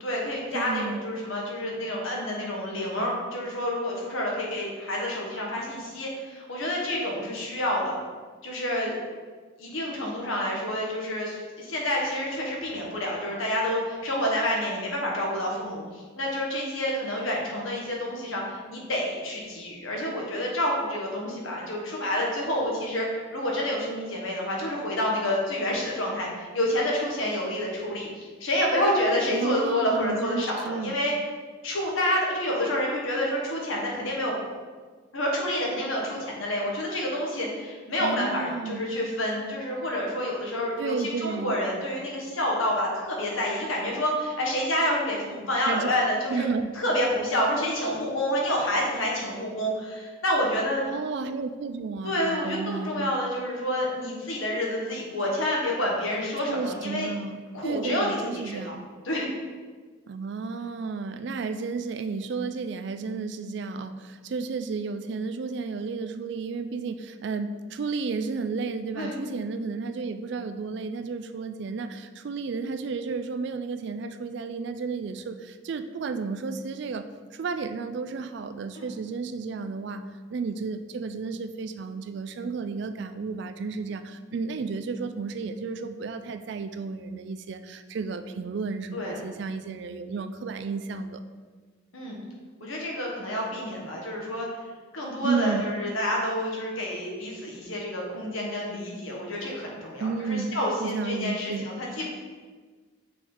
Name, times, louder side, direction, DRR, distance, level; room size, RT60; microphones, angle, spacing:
voice 1, 0.0-8.0 8.4-8.9 9.6-31.1 31.6-34.3 35.1-46.5 46.7-50.9 52.0-57.1 57.5-58.7 59.0-59.3 60.6-60.7 68.9-69.1 78.7-78.9 88.9-89.2 91.9-92.2 92.6-94.5 94.9-102.0, left 1 dB, 75° left, -2 dB, 1.5 m, -28 dB
voice 2, 0.5-1.0 29.3-31.0 38.0-38.8 40.8-41.6 45.6-45.9 46.3-46.7 50.8-53.2 56.4-57.4 57.6-58.9 60.1-77.0 77.3-80.0 80.3-91.2 95.2-95.7 100.0-101.7, right 4 dB, 55° right, 10 dB, 0.3 m, -32 dB
6.1 x 4.5 x 3.9 m, 1.5 s
head